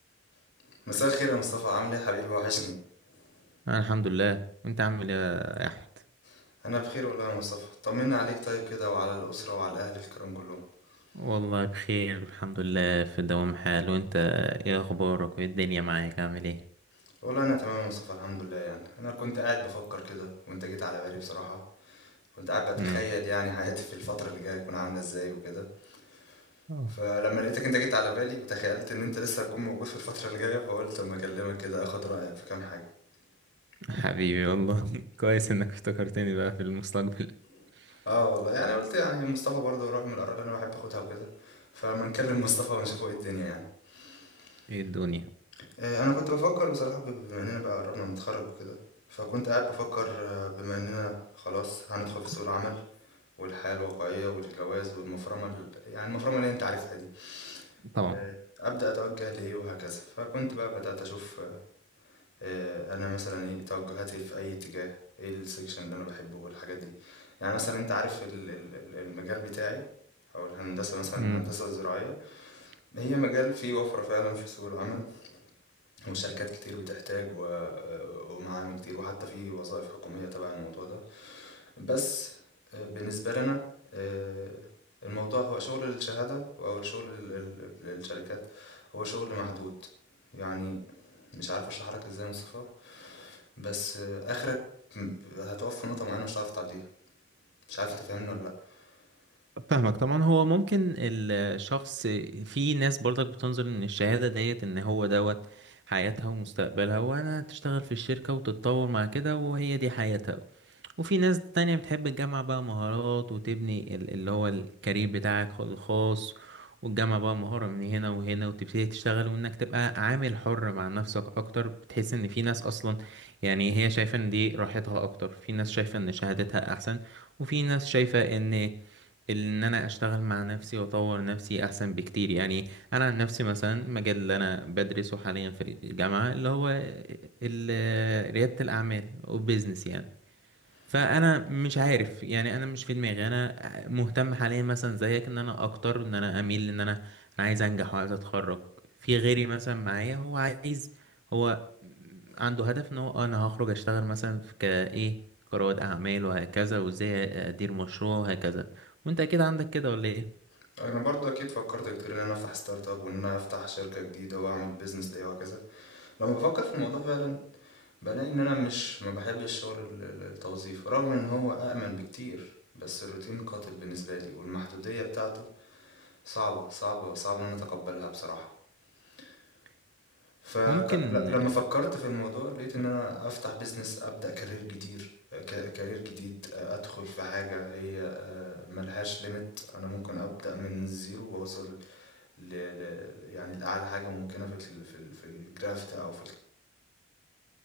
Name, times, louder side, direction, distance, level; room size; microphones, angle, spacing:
voice 1, 0.9-2.7 3.1-3.3 6.2-10.6 17.2-26.4 26.9-32.8 37.9-44.7 45.8-48.8 49.1-52.8 53.4-57.7 58.1-58.3 58.6-61.6 62.4-69.9 70.3-75.4 76.0-82.4 82.7-83.6 83.9-84.7 85.0-89.7 90.3-94.6 94.9-96.8 97.7-98.5 98.8-98.9 152.3-152.4 160.8-167.4 167.6-175.5 175.7-178.5 179.1-179.4 180.4-189.4 189.7-196.3, left 1 dB, 85° left, 5.4 m, -33 dB
voice 2, 3.7-5.9 11.1-16.6 22.8-23.0 26.7-26.9 33.9-37.3 44.7-45.3 57.9-58.2 71.1-71.4 99.7-110.4 111.0-128.8 129.3-140.1 140.9-148.6 149.0-150.9 151.3-155.2 155.5-160.3 180.7-181.3, right 3 dB, 75° right, 1.0 m, -29 dB
28.5 x 12.0 x 3.2 m
head